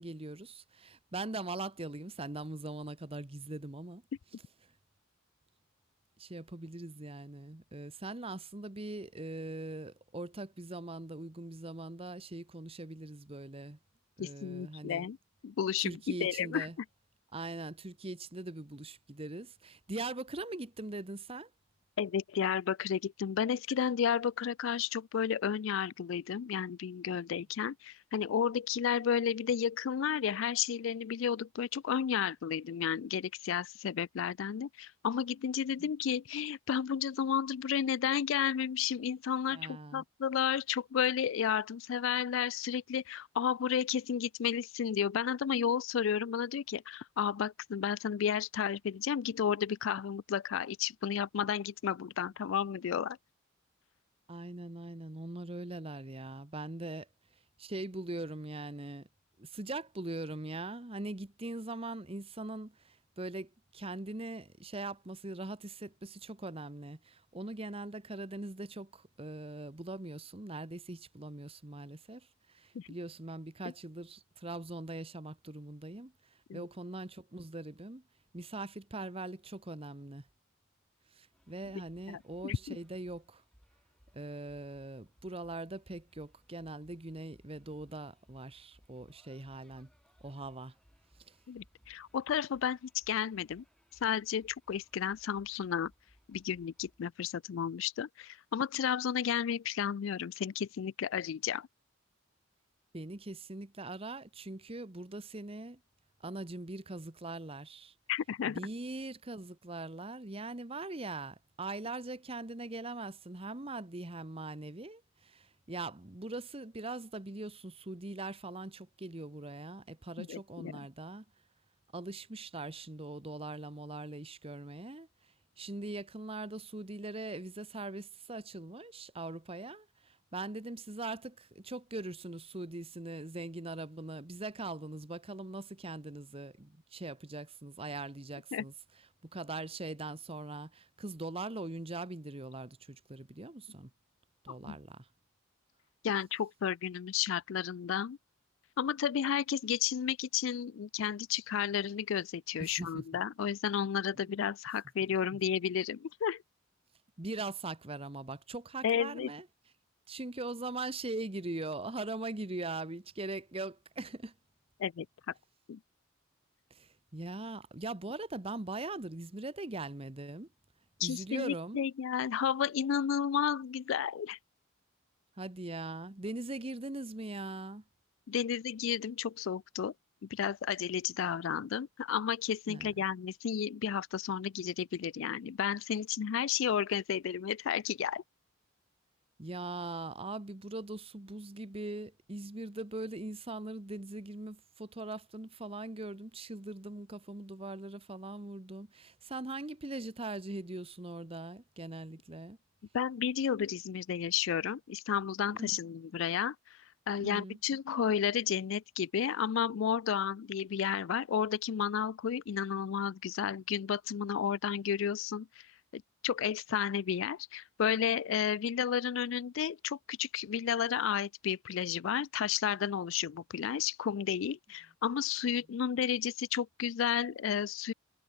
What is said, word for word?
geliyoruz. Ben de Malatyalıyım. Senden bu zamana kadar gizledim ama şey yapabiliriz yani. Ee, senle aslında bir e, ortak bir zamanda, uygun bir zamanda şeyi konuşabiliriz böyle. Ee, hani Kesinlikle. Buluşup Türkiye gidelim. içinde, aynen Türkiye içinde de bir buluşup gideriz. Diyarbakır'a mı gittim dedin sen? Evet, Diyarbakır'a gittim. Ben eskiden Diyarbakır'a karşı çok böyle ön yargılıydım. Yani Bingöl'deyken. Hani oradakiler böyle bir de yakınlar ya, her şeylerini biliyorduk. Böyle çok ön yargılıydım yani, gerek siyasi sebeplerden de. Ama gidince dedim ki ben bunca zamandır buraya neden gelmemişim? İnsanlar çok Aa, tatlılar, çok böyle yardımseverler. Sürekli aa buraya kesin gitmelisin diyor. Ben adama yol soruyorum. Bana diyor ki aa bak kızım, ben sana bir yer tarif edeceğim. Git orada bir kahve mutlaka iç. Bunu yapmadan gitme buradan, tamam mı diyorlar. aynen aynen onlar öyleler ya. Ben de şey buluyorum yani sıcak buluyorum ya. Hani gittiğin zaman insanın böyle kendini şey yapması, rahat hissetmesi çok önemli. Onu genelde Karadeniz'de çok e, bulamıyorsun. Neredeyse hiç bulamıyorsun maalesef. Biliyorsun ben birkaç yıldır Trabzon'da yaşamak durumundayım ve o konudan çok muzdaribim. Misafirperverlik çok önemli ve hani o şeyde yok. Ee, buralarda pek yok. Genelde güney ve doğuda var o şey halen, o hava. O tarafa ben hiç gelmedim. Sadece çok eskiden Samsun'a bir günlük gitme fırsatım olmuştu. Ama Trabzon'a gelmeyi planlıyorum. Seni kesinlikle arayacağım. Beni kesinlikle ara çünkü burada seni anacım bir kazıklarlar. Bir kazıklarlar. Yani var ya aylarca kendine gelemezsin hem maddi hem manevi. Ya burası biraz da biliyorsun Suudiler falan çok geliyor buraya. E para Evet, çok biliyorum. onlarda. Alışmışlar şimdi o dolarla molarla iş görmeye. Şimdi yakınlarda Suudilere vize serbestisi açılmış Avrupa'ya. Ben dedim siz artık çok görürsünüz Suudisini, zengin Arabını. Bize kaldınız. Bakalım nasıl kendinizi şey yapacaksınız, ayarlayacaksınız. Bu kadar şeyden sonra. Kız dolarla oyuncağı bindiriyorlardı çocukları biliyor musun? Dolarla. Yani çok zor günümüz şartlarında. Ama tabii herkes geçinmek için kendi çıkarlarını gözetiyor şu anda. O yüzden onlara da biraz hak veriyorum diyebilirim. Biraz hak ver ama bak çok hak Evet. verme. Çünkü o zaman şeye giriyor, harama giriyor abi hiç gerek yok. Evet, haklısın. Ya ya bu arada ben bayağıdır İzmir'e de gelmedim. Üzülüyorum. Kesinlikle gel. Hava inanılmaz güzel. Hadi ya. Denize girdiniz mi ya? Denize girdim, çok soğuktu. Biraz aceleci davrandım. Ama kesinlikle Ha. gelmesi bir hafta sonra girilebilir yani. Ben senin için her şeyi organize ederim. Yeter ki gel. Ya abi burada su buz gibi. İzmir'de böyle insanların denize girme fotoğraflarını falan gördüm. Çıldırdım kafamı duvarlara falan vurdum. Sen hangi plajı tercih ediyorsun orada genellikle? Ben bir yıldır İzmir'de yaşıyorum. İstanbul'dan taşındım buraya. Ee, Hı Yani hı. bütün koyları cennet gibi, ama Mordoğan diye bir yer var. Oradaki Manal koyu inanılmaz güzel. Gün batımını oradan görüyorsun. Ee, Çok efsane bir yer. Böyle e, villaların önünde çok küçük villalara ait bir plajı var. Taşlardan oluşuyor bu plaj, kum değil. Ama suyunun derecesi çok güzel.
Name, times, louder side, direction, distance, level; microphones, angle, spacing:
voice 1, 0.0-4.0 6.2-13.8 14.2-15.1 15.8-16.8 17.3-21.5 35.8-35.9 39.5-40.0 54.3-57.1 57.6-59.1 59.4-78.0 78.3-80.3 81.1-83.4 84.1-89.9 90.2-90.7 91.3-91.4 102.9-105.8 106.2-107.9 108.5-121.2 121.9-125.1 125.6-138.7 139.2-143.9 144.4-145.1 152.6-153.0 155.3-155.4 157.2-159.5 160.1-164.3 166.7-170.5 171.0-171.9 175.4-177.8 182.7-182.9 189.4-202.6 205.6-205.8 207.2-207.6, right 2 dB, 30° right, 1.2 m, -41 dB
voice 2, 14.2-15.2 15.4-16.7 22.0-53.2 72.7-72.9 76.5-76.7 82.1-82.8 91.5-93.6 94.0-95.9 96.3-101.7 108.1-108.6 120.2-120.9 138.5-138.6 144.6-144.8 146.0-148.2 148.8-156.4 158.8-159.3 164.8-165.3 165.7-165.8 171.0-174.4 178.3-179.9 180.2-188.2 202.9-206.6 207.1-215.7 215.9-227.9, left 8 dB, 80° left, 0.4 m, -32 dB
sound 1, 81.3-97.0, equal, 5° left, 3.2 m, -67 dB
head